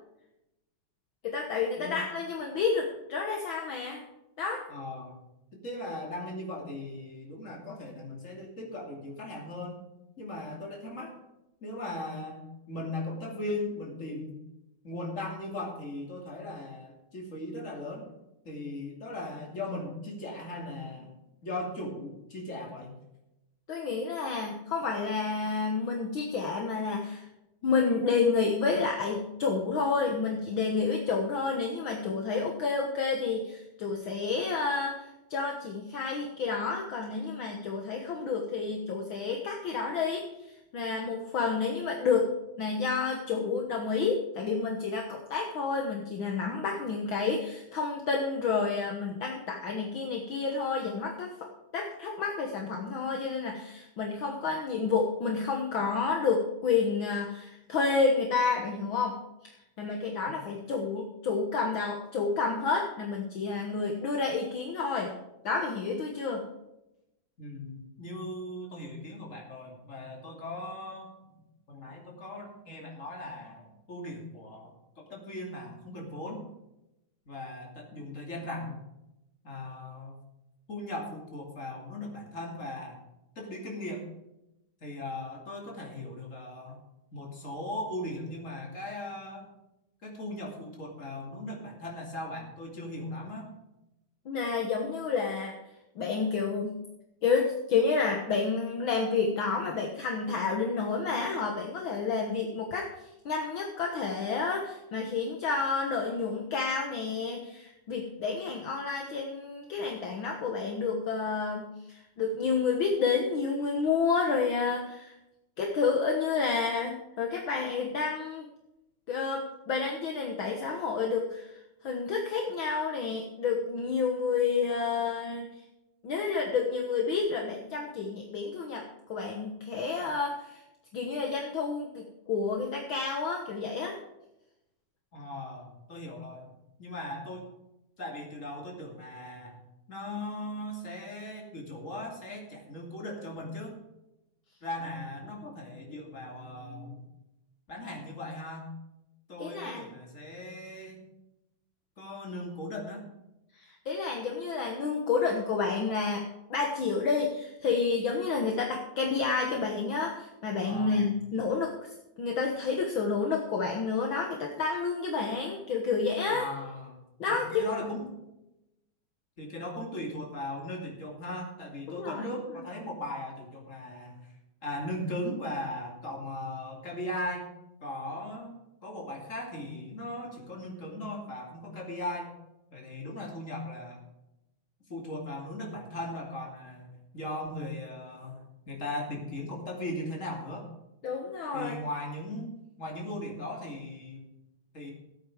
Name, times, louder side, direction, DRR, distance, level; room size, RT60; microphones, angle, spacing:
voice 1, 1.2-4.0 4.4-4.7 23.7-27.3 27.6-42.3 42.6-65.1 65.4-66.4 94.2-95.6 95.9-96.8 97.2-115.1 115.6-118.4 119.1-125.5 126.0-130.6 130.9-134.0 149.4-149.8 153.5-166.4 167.2-167.8 171.9-172.3 191.0-191.7, left 5 dB, 55° left, 1 dB, 1.5 m, -30 dB
voice 2, 4.7-5.2 5.6-9.8 10.2-11.1 11.6-14.4 14.8-18.0 18.4-23.0 67.4-71.4 71.7-76.4 77.3-78.8 79.4-80.2 80.7-83.0 83.4-84.0 84.8-86.8 87.1-89.5 90.0-93.5 135.1-136.5 136.8-137.4 138.0-139.6 139.9-143.7 144.6-147.1 147.7-148.7 149.3-151.0 152.0-153.0 160.6-161.1 166.3-167.0 167.3-168.1 169.4-174.2 174.6-177.5 177.8-178.5 178.8-182.3 182.7-184.0 184.9-190.7 191.5-192.5 192.8-194.3 194.7-194.9, left 1 dB, 25° left, 0 dB, 2.7 m, -38 dB
15.5 x 8.8 x 5.0 m, 0.89 s
omnidirectional pair, 3.6 m